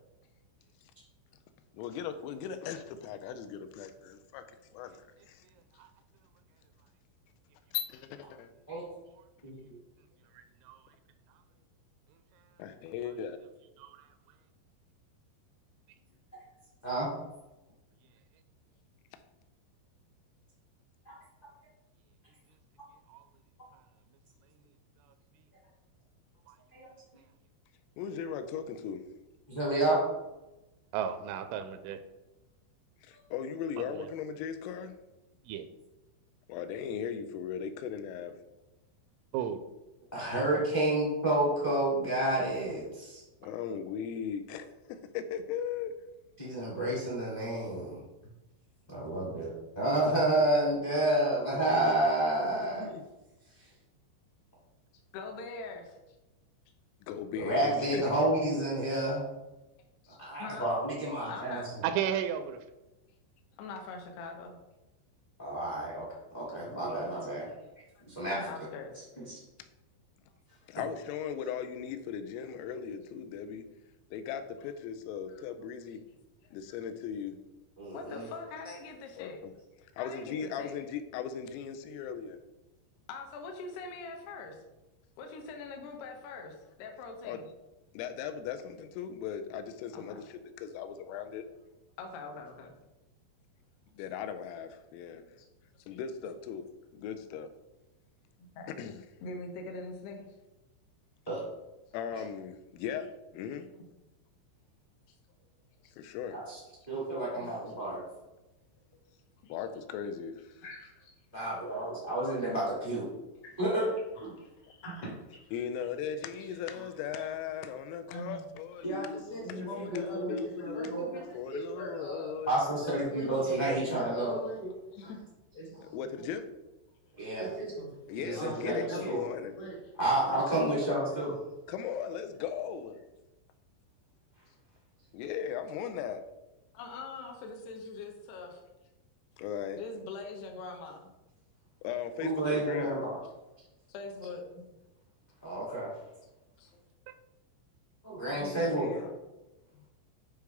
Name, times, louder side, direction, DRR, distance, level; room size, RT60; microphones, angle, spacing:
voice 1, 1.7-4.5 4.7-5.4 7.7-8.5 12.6-13.4 28.0-29.0 33.0-34.9 36.5-38.3 43.4-45.9 52.8-53.0 57.1-58.1 70.7-73.7 74.1-76.0 76.5-77.4 79.2-79.5 80.0-82.4 87.2-87.4 87.9-91.5 93.9-95.2 95.9-96.7 96.9-97.5 98.7-99.0 101.9-103.7 106.0-106.4 109.5-110.6 115.5-119.2 119.7-121.0 121.3-122.5 125.8-126.5 128.1-129.5 131.7-133.0 135.1-136.2 139.4-139.8 141.8-142.9 149.7-149.9, left 8 dB, 90° left, 9 dB, 3.2 m, -38 dB
voice 2, 10.3-10.8 13.8-14.1 23.1-23.3 26.5-26.6 30.9-32.0 33.8-34.1 35.5-35.7 39.3-39.6 61.8-62.6 147.1-147.2, right 9 dB, 85° right, 9 dB, 3.1 m, -34 dB
voice 3, 29.5-30.0 40.1-43.2 46.4-48.0 48.9-52.9 57.3-59.2 60.2-61.6 65.4-66.0 66.3-67.5 68.1-68.4 77.8-78.2 101.3-101.4 106.3-106.6 106.9-108.0 111.3-113.0 113.6-113.8 119.4-120.3 120.6-121.1 122.5-124.3 127.2-127.5 128.1-128.7 129.1-129.2 130.0-131.4 142.2-143.1 145.4-145.9 148.0-148.9, right 1 dB, 25° left, -7 dB, 0.9 m, -30 dB
voice 4, 55.1-56.0 60.0-60.7 61.3-61.6 63.6-64.6 68.3-69.0 70.5-70.8 75.3-75.4 76.4-76.5 77.9-79.4 80.0-80.8 83.1-84.6 85.2-87.5 89.9-90.2 92.0-92.7 95.8-96.0 98.4-98.8 99.2-100.3 105.8-105.9 107.4-107.6 109.5-109.6 118.1-118.4 124.9-125.2 127.2-127.3 134.5-134.6 136.7-138.6 139.8-141.0 143.9-144.4 146.6-146.8 148.3-149.1, left 3 dB, 75° left, 2 dB, 2.5 m, -43 dB
voice 5, 110.6-111.1 113.4-113.5 114.2-115.4 116.4-116.9 117.2-117.3 118.8-122.3 122.8-124.6 124.9-125.1 125.5-125.9 127.4-129.8 130.3-130.6, right 1 dB, 55° left, -4 dB, 1.5 m, -41 dB
9.0 x 4.8 x 3.5 m, 1.0 s
omnidirectional pair, 5.7 m